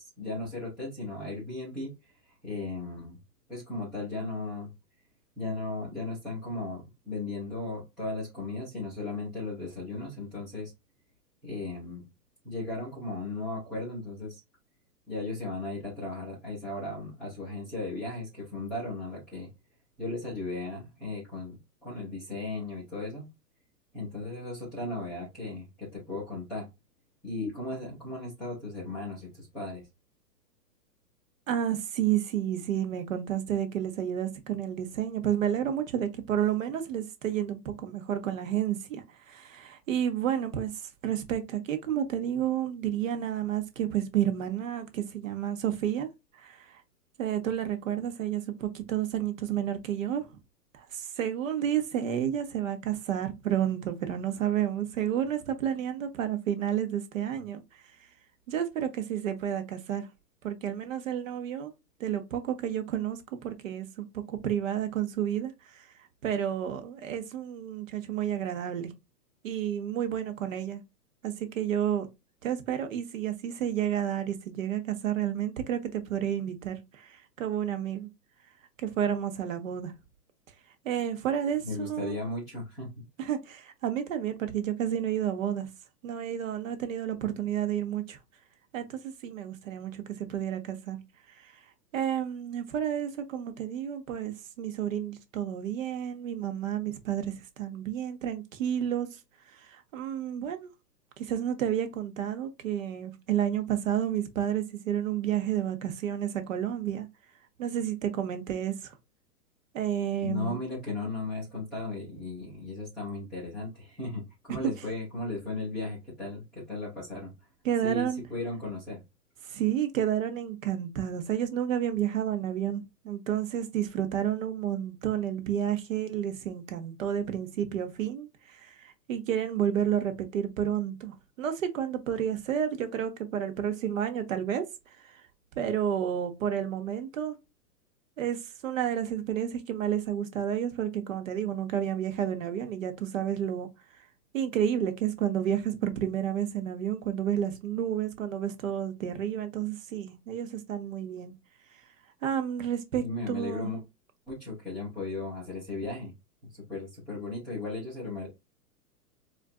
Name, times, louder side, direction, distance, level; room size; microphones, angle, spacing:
voice 1, 0.0-1.9 2.4-3.1 3.5-4.7 5.4-10.7 11.4-12.0 12.4-14.4 15.1-19.5 20.0-23.3 23.9-26.7 27.2-29.9 81.6-83.0 110.2-117.3 117.8-119.0 153.0-153.8 154.3-156.1 156.7-158.3, left 2 dB, ahead, 0.4 m, -36 dB
voice 2, 31.5-40.7 41.0-46.1 46.4-46.8 47.2-50.2 50.7-57.6 58.5-60.1 60.4-61.7 62.0-65.8 66.2-68.9 69.4-70.8 71.2-72.1 72.4-78.1 78.8-79.9 80.8-82.1 83.2-85.7 86.0-88.2 88.7-91.0 91.4-91.5 91.9-99.1 99.7-100.7 101.2-107.1 107.6-108.9 109.7-110.6 117.6-118.2 119.5-134.6 135.6-137.4 138.2-143.7 144.3-151.4 152.2-153.7, right 10 dB, 50° right, 1.0 m, -31 dB
4.3 x 2.5 x 2.5 m
hypercardioid pair, 140°, 49 cm